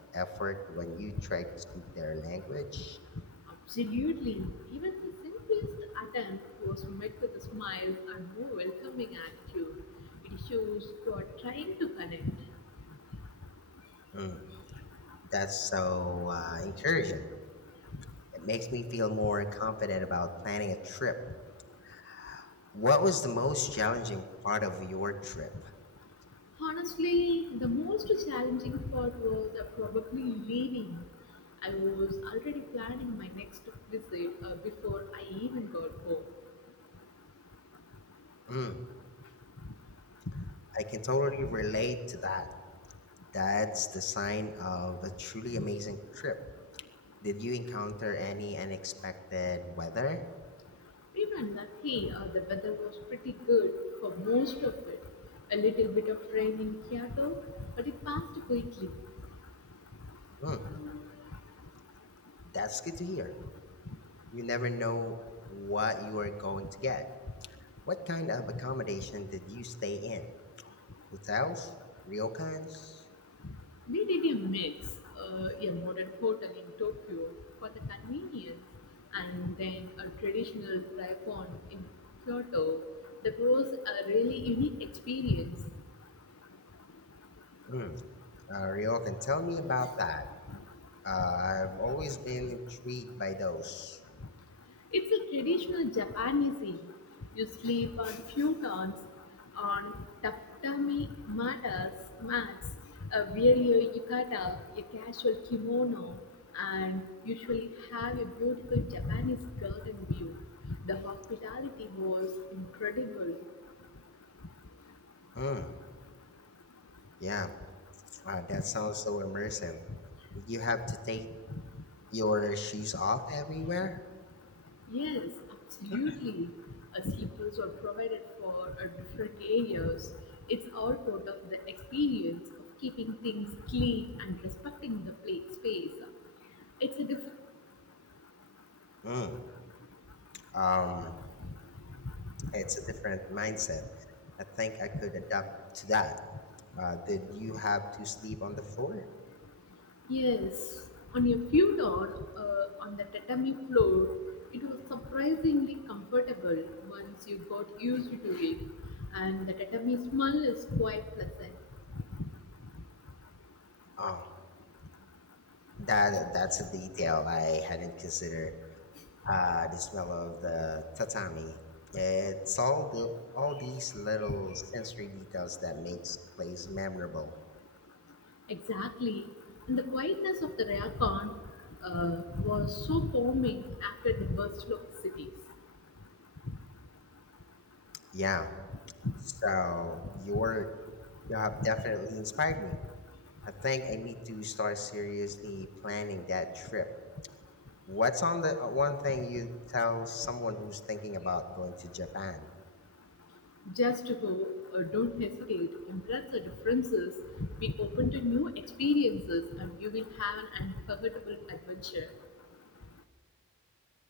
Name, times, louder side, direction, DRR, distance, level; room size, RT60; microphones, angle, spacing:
voice 1, 0.1-1.5 1.7-3.0 14.1-14.4 15.3-17.3 18.3-21.2 21.8-25.7 38.5-38.8 40.7-42.5 43.3-46.4 47.2-50.2 60.4-60.6 62.5-63.3 64.3-65.2 65.5-67.0 67.9-70.3 70.6-70.7 71.2-71.7 72.1-73.0 87.7-88.0 88.5-90.2 91.0-94.0 115.3-115.8 117.2-117.5 118.1-119.8 120.4-121.3 122.1-124.0 125.9-126.1 139.0-139.4 140.5-141.1 142.5-143.8 144.6-145.4 145.7-146.1 146.8-149.0 164.0-164.2 165.8-168.5 169.2-171.5 171.9-177.3 188.1-188.5 189.4-190.7 191.3-192.7 193.5-196.9 197.9-202.5, left 3 dB, 50° left, 8 dB, 2.0 m, -33 dB
voice 2, 3.7-5.7 6.0-7.1 7.5-9.3 9.5-9.7 10.5-12.3 26.6-31.0 31.6-33.4 34.1-36.2 51.2-52.9 53.5-53.7 54.0-55.0 55.5-57.4 58.1-58.9 60.8-60.9 73.9-74.7 75.2-76.3 76.8-77.3 78.0-78.4 79.1-81.5 82.3-82.8 83.4-84.7 85.1-85.4 94.9-96.8 97.4-98.9 99.6-99.9 100.2-100.4 100.6-101.9 102.2-102.5 103.1-104.6 104.9-106.1 106.5-110.3 110.9-111.1 111.4-112.3 112.6-113.3 118.5-118.6 124.9-125.3 125.8-126.5 126.9-128.9 129.2-130.0 130.5-131.6 131.9-132.4 132.8-134.5 134.8-135.9 136.8-137.2 150.1-150.5 151.1-152.1 152.4-153.0 153.3-154.1 154.6-158.5 159.1-161.3 178.5-179.2 179.7-181.3 181.8-184.8 203.8-207.1 207.6-208.5 208.8-210.7 211.0-211.4 211.7-212.1, left 3 dB, 80° left, 8 dB, 1.2 m, -32 dB
26.0 x 22.0 x 10.0 m, 1.4 s
head